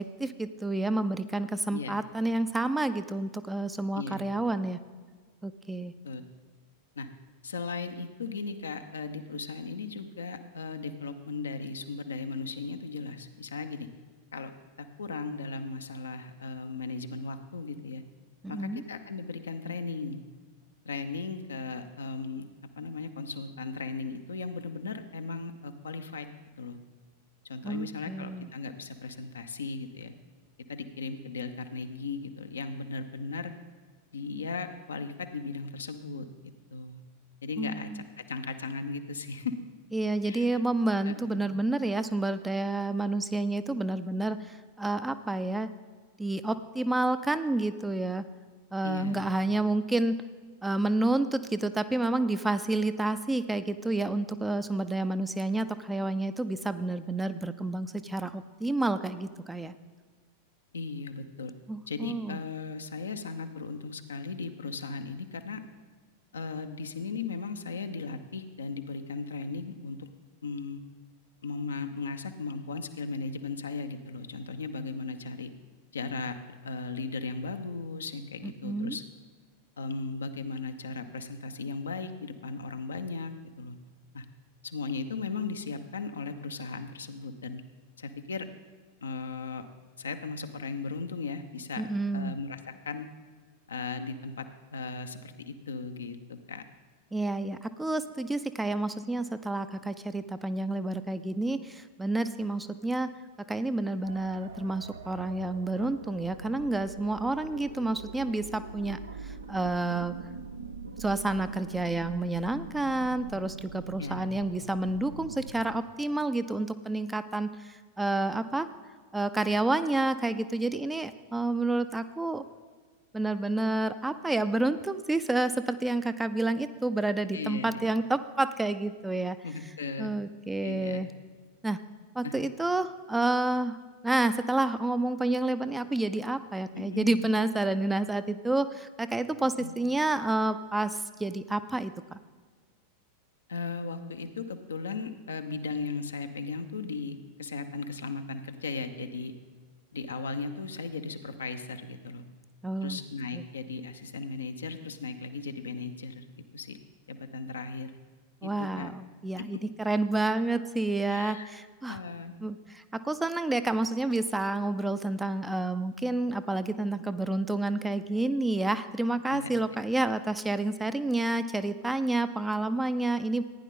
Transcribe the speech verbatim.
Efektif gitu ya, memberikan Iya. kesempatan yang sama gitu untuk, eee, semua Iya. karyawan ya? Oke. Betul. Nah, selain itu gini Kak, eee, di perusahaan ini juga, eee, development dari sumber daya manusianya itu jelas. Misalnya gini, kalau kita kurang dalam masalah, eee, manajemen waktu gitu ya, maka Mhm. kita akan diberikan training. Training ke, mmm, apa namanya, konsultan training itu yang benar-benar emang, eee, qualified gitu loh. Contohnya misalnya kalau Oke. kita nggak bisa presentasi gitu ya, kita dikirim ke Dale Carnegie gitu, yang benar-benar dia qualified di bidang tersebut gitu. Jadi nggak acak Mmm. acang-kacangan gitu sih. Iya, jadi membantu benar-benar ya sumber daya manusianya itu benar-benar, eee, apa ya, dioptimalkan gitu ya. Eee, nggak Iya. hanya mungkin, eee, menuntut gitu, tapi memang difasilitasi kayak gitu ya untuk, eee, sumber daya manusianya atau karyawannya itu bisa benar-benar berkembang secara optimal kayak gitu Kak ya? Iya betul. Oh Jadi, oh. eee, saya sangat beruntung sekali di perusahaan ini karena, eee, di sini nih memang saya dilatih dan diberikan training untuk, mmm, mema mengasah kemampuan skill manajemen saya gitu loh. Contohnya bagaimana cari cara, eee, leader yang bagus, yang kayak gitu. Terus, Mhm. mmm, bagaimana cara presentasi yang baik di depan orang banyak gitu loh. Nah, semuanya itu memang disiapkan oleh perusahaan tersebut dan saya pikir, eee, saya termasuk orang yang beruntung ya bisa, eee, Mhm. merasakan, eee, di tempat, eee, seperti itu gitu Kak. Iya iya, aku setuju sih Kak ya, maksudnya setelah Kakak cerita panjang lebar kayak gini, bener sih maksudnya Kakak ini benar-benar termasuk orang yang beruntung ya, karena nggak semua orang gitu maksudnya bisa punya, eee, suasana kerja yang menyenangkan, terus juga perusahaan Iya. yang bisa mendukung secara optimal gitu untuk peningkatan, eee, apa, eee, karyawannya kayak gitu. Jadi ini, eee, menurut aku benar-benar apa ya, beruntung sih se seperti yang Kakak bilang itu, berada di tempat Iya. yang tepat kayak gitu ya. Betul, Oke. iya. Nah, Nah waktu itu, eee, nah setelah ngomong panjang lebar nih aku jadi apa ya, kayak jadi Mhm. penasaran nih. Nah saat itu Kakak itu posisinya, eee, pas jadi apa itu Kak? Eee, waktu itu kebetulan, eee, bidang yang saya pegang tuh di kesehatan keselamatan kerja ya. Jadi, di awalnya tuh saya jadi supervisor gitu loh. Terus naik Oke. jadi asisten manajer, terus naik lagi jadi manajer gitu sih, jabatan terakhir, gitu Kak. Wow, ya ini keren banget sih ya. Wah, Eee. mmm, aku seneng deh Kak, maksudnya bisa ngobrol tentang, eee, mungkin apalagi tentang keberuntungan kayak gini ya. Terima kasih loh Kak ya atas sharing-sharing-nya, ceritanya, pengalamannya, ini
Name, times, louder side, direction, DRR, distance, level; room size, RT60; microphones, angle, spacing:
voice 1, 0.0-4.8 5.4-5.9 18.4-18.8 27.6-28.5 37.6-38.0 39.9-45.7 46.2-48.2 48.7-50.2 50.6-59.7 61.7-62.4 78.4-79.0 91.8-92.4 97.1-103.1 103.4-110.2 111.0-118.7 119.1-122.4 123.1-129.4 130.0-131.1 131.6-131.8 132.1-133.8 134.0-142.2 152.6-153.0 153.3-153.4 158.4-162.0 162.4-173.4, right 2 dB, 10° right, 11 dB, 0.5 m, -29 dB
voice 2, 7.4-13.9 14.3-14.5 14.8-18.0 18.5-20.2 20.8-22.5 22.8-26.3 26.6-26.8 27.4-30.1 30.7-33.5 34.1-36.3 36.7-37.0 37.4-39.5 40.2-40.6 41.1-41.5 48.8-49.2 60.7-61.5 61.9-65.6 66.3-70.1 70.4-70.8 71.4-75.5 75.9-76.4 76.6-79.0 79.8-83.8 84.1-84.2 84.6-87.6 88.0-88.5 89.0-89.7 90.0-91.9 92.1-93.1 93.7-94.5 94.7-96.6 114.0-114.3 127.3-127.9 129.4-130.1 130.6-131.0 132.2-132.3 136.7-137.3 139.6-139.7 143.5-149.3 149.9-152.2 152.8-156.3 156.5-156.8 157.1-157.9 158.4-159.0 159.4-159.5 161.1-161.5 161.9-162.4 169.3-169.8, left 4 dB, 70° left, 8 dB, 0.7 m, -37 dB
sound 1, 104.0-115.8, right 4 dB, 75° right, 0.6 m, -43 dB
15.0 x 9.9 x 3.7 m, 1.5 s
figure-of-eight pair, 90°, 0 cm